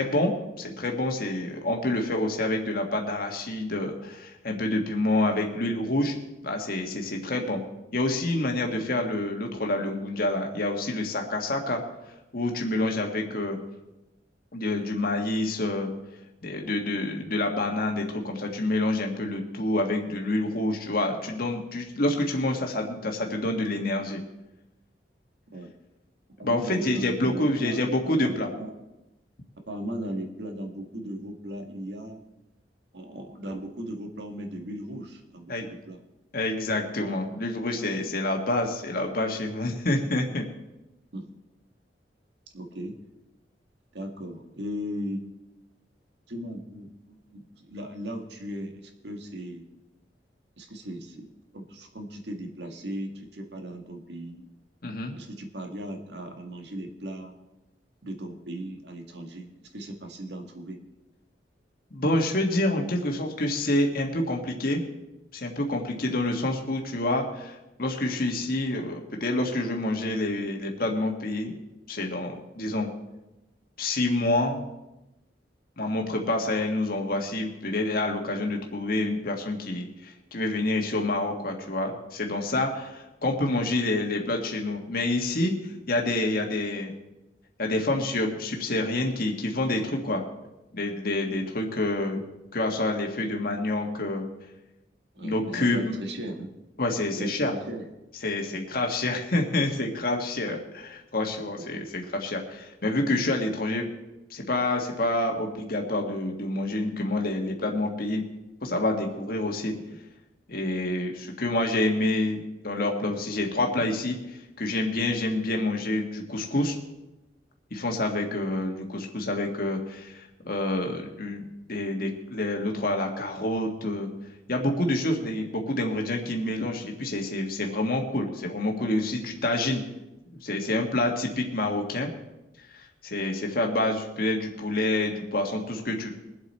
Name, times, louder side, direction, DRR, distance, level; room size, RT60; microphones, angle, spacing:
voice 1, 0.0-6.2 6.4-7.6 7.9-11.8 12.3-13.6 14.5-15.9 16.4-24.2 26.4-28.5 35.5-35.6 36.3-40.4 54.8-55.1 61.9-64.8 65.3-71.5 71.9-72.9 73.8-74.6 75.8-85.5 85.9-86.9 87.6-90.2 90.7-92.2 92.5-94.2 95.2-95.9 96.8-97.5 98.2-100.6 101.1-103.9 104.3-108.2 108.6-109.7 110.5-116.8 117.7-124.1 124.5-129.8 130.4-132.1 133.0-136.1, left 2 dB, 55° left, 1 dB, 1.7 m, -27 dB
voice 2, 26.4-28.7 29.7-32.2 32.9-36.0 41.1-41.3 42.5-43.0 43.9-45.3 46.3-49.6 50.6-51.3 51.5-54.5 55.2-57.4 58.0-60.8 66.0-66.2 95.1-96.5 97.1-97.9 100.4-100.6 101.6-101.9 109.8-110.0, equal, 75° right, 4 dB, 1.9 m, -37 dB
22.5 x 7.9 x 4.3 m, 0.97 s
head